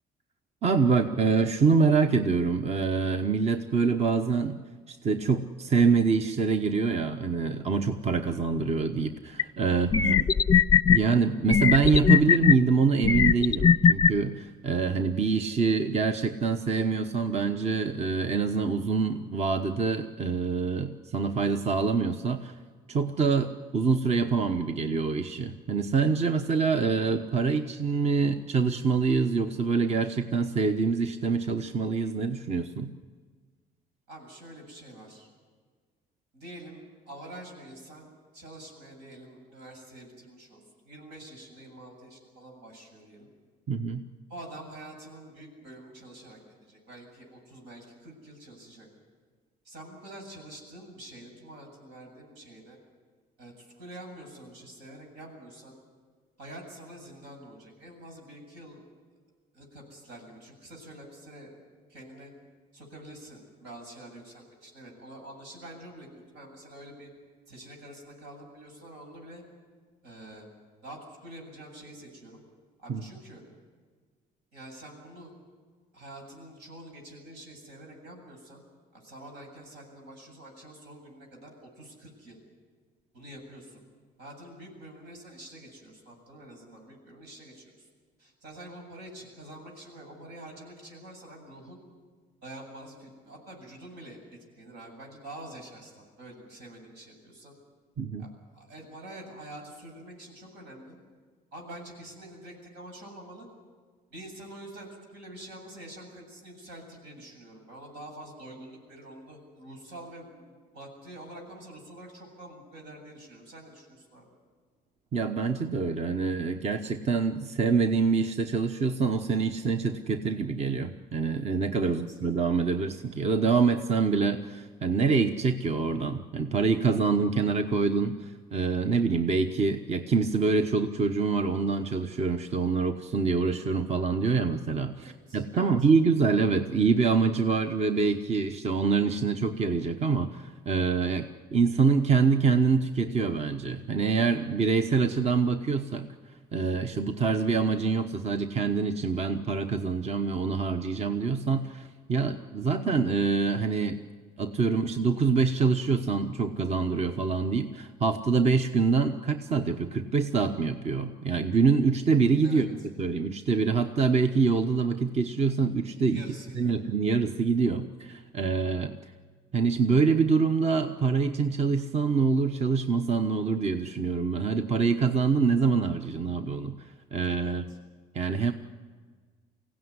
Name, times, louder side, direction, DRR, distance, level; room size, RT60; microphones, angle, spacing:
voice 1, 0.6-4.6 4.9-10.3 10.9-22.6 22.9-32.9 43.7-44.0 72.9-73.0 98.0-98.3 115.1-146.1 146.5-154.0 154.4-166.2 166.5-169.0 169.5-177.7 178.1-178.5, right 5 dB, 40° right, 8 dB, 1.0 m, -25 dB
sound 1, 9.4-9.5 9.9-11.0 11.5-12.5 13.0-14.1, left 7 dB, 25° left, 0.6 m, -19 dB
voice 2, 34.1-35.3 36.3-40.6 40.8-43.3 44.3-48.9 49.6-52.8 53.4-55.8 56.4-58.8 59.5-61.6 61.9-62.3 62.7-67.1 67.5-69.4 70.0-70.4 70.8-72.4 72.8-73.4 74.5-75.3 75.9-78.6 78.9-82.4 83.1-83.8 84.2-87.9 88.2-91.8 92.4-97.5 98.2-101.0 101.5-103.5 104.1-110.5 110.7-114.4 121.8-122.2 134.9-135.7 162.4-162.9 166.1-166.7 177.4-177.8, right 1 dB, 85° right, 1 dB, 7.9 m, -46 dB
23.5 x 16.5 x 9.7 m, 1.5 s
cardioid pair, 110°, 17 cm